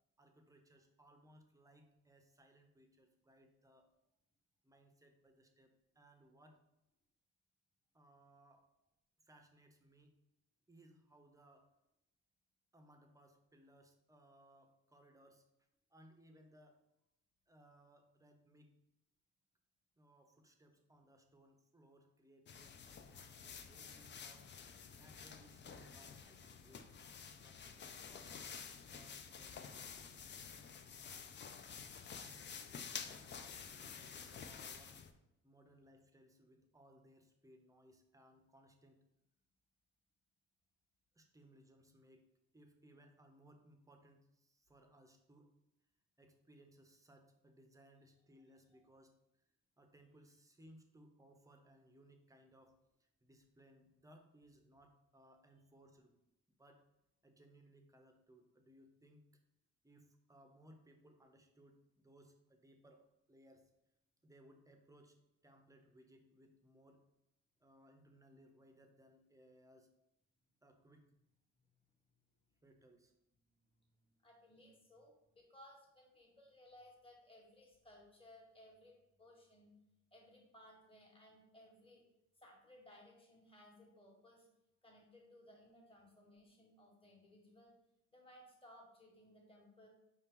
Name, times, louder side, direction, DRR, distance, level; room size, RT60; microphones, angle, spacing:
voice 1, 0.2-3.9 4.6-6.6 7.9-8.7 9.2-10.1 10.7-11.7 12.7-15.5 15.9-16.8 17.5-18.7 20.0-24.5 24.9-26.9 27.4-28.3 28.9-30.0 30.5-30.8 32.2-35.0 35.4-39.0 41.1-42.3 42.5-45.5 46.2-49.1 49.8-56.2 56.6-56.8 57.2-59.3 59.8-63.7 64.2-65.2 65.4-67.0 67.6-69.9 70.6-71.1 72.6-73.1, right 1 dB, 10° right, 4 dB, 0.7 m, -65 dB
sound 1, 22.5-35.1, left 6 dB, 40° left, 0.4 m, -50 dB
voice 2, 73.9-79.7 80.1-82.0 82.4-84.5 84.8-87.7 88.1-89.9, left 1 dB, 20° left, -1 dB, 1.3 m, -62 dB
4.9 x 2.8 x 3.6 m, 0.86 s
cardioid pair, 90°, 30 cm